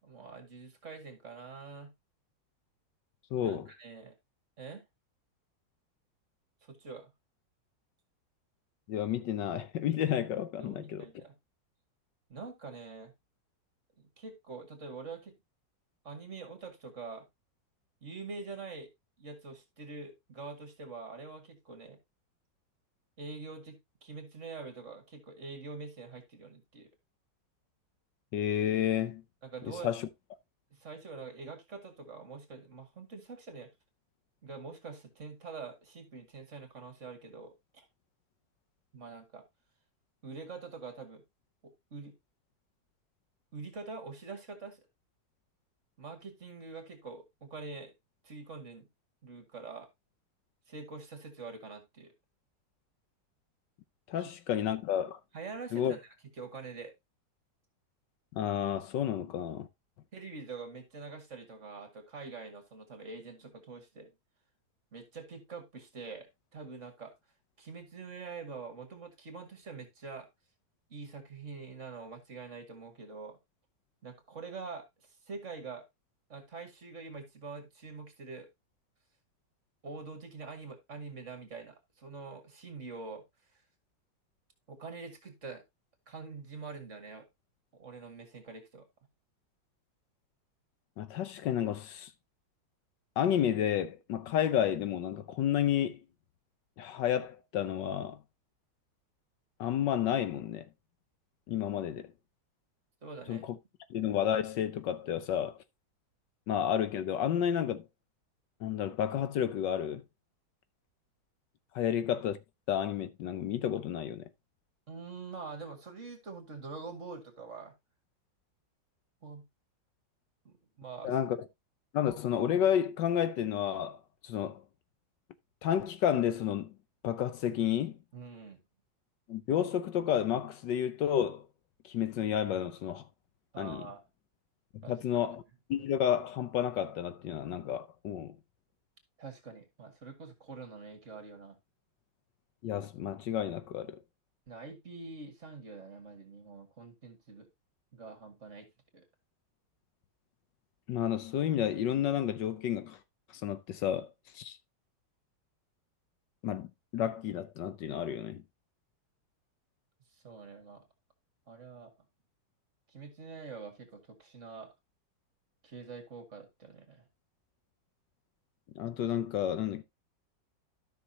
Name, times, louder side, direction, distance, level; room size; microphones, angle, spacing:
voice 1, 0.0-1.9 3.4-4.1 4.6-4.8 6.6-7.1 10.6-11.4 12.3-13.1 14.0-15.4 16.0-17.3 18.0-18.9 19.2-22.0 23.2-26.9 29.4-29.9 30.7-33.7 34.4-37.8 38.9-39.4 40.2-41.2 41.6-42.1 43.5-44.9 46.0-47.9 48.2-48.9 49.2-49.9 50.7-52.1 54.2-54.6 55.3-56.1 56.4-56.9 60.1-64.1 64.9-67.1 67.6-70.3 70.9-73.4 74.0-75.9 76.3-78.5 79.8-83.2 83.5-83.6 84.7-85.6 86.1-87.3 87.7-88.9 103.0-103.4 114.9-117.7 119.2-119.4 120.4-121.1 128.1-128.6 133.5-134.0 134.8-134.9 139.2-141.6 144.5-147.5 147.9-148.7 148.9-149.1 160.1-160.8 161.5-161.9 162.9-164.7 165.6-167.1, right 4 dB, 40° right, 2.2 m, -45 dB
voice 2, 3.3-3.7 8.9-11.2 28.3-29.2 29.8-30.1 54.1-55.2 55.7-56.0 58.3-59.7 91.0-92.1 93.2-96.0 96.8-98.2 99.6-100.7 101.5-102.1 103.3-103.4 103.9-105.6 106.5-107.9 108.6-110.0 111.7-112.4 112.7-114.3 121.0-121.4 121.9-124.6 125.6-126.7 127.0-128.0 129.3-131.5 131.8-133.1 133.6-133.9 134.7-135.4 135.7-138.4 142.6-144.0 150.9-153.0 153.4-154.6 156.4-158.4 168.7-169.8, left 10 dB, 75° left, 1.4 m, -31 dB
13.0 x 6.0 x 2.8 m
omnidirectional pair, 2.0 m